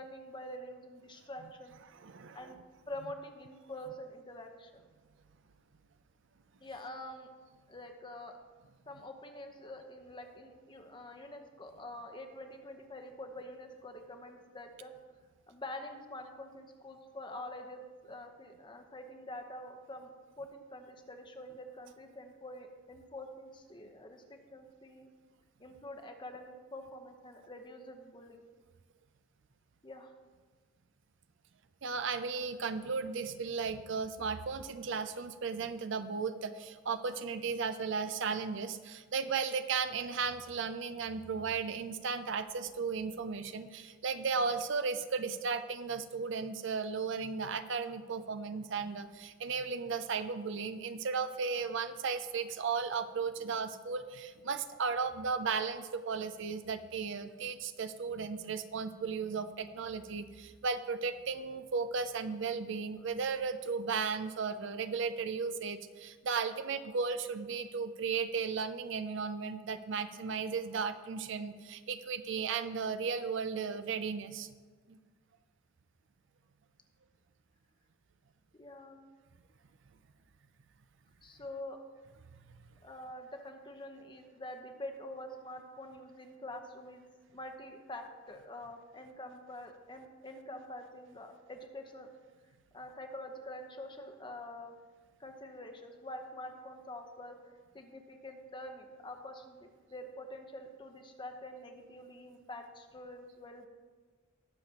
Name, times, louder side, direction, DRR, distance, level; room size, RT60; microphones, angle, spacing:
voice 1, 0.0-1.7 2.3-2.6 2.9-4.8 6.6-7.3 7.7-8.4 8.9-14.9 15.5-25.1 25.6-28.4 29.8-30.1 78.5-79.0 81.2-81.8 82.8-87.0 87.3-92.1 92.7-94.8 95.2-103.7, left 1 dB, 25° left, 5 dB, 0.9 m, -46 dB
voice 2, 1.9-2.5 31.8-74.5 74.9-75.0, right 5 dB, 65° right, 11 dB, 0.5 m, -35 dB
20.0 x 6.8 x 2.9 m, 1.5 s
head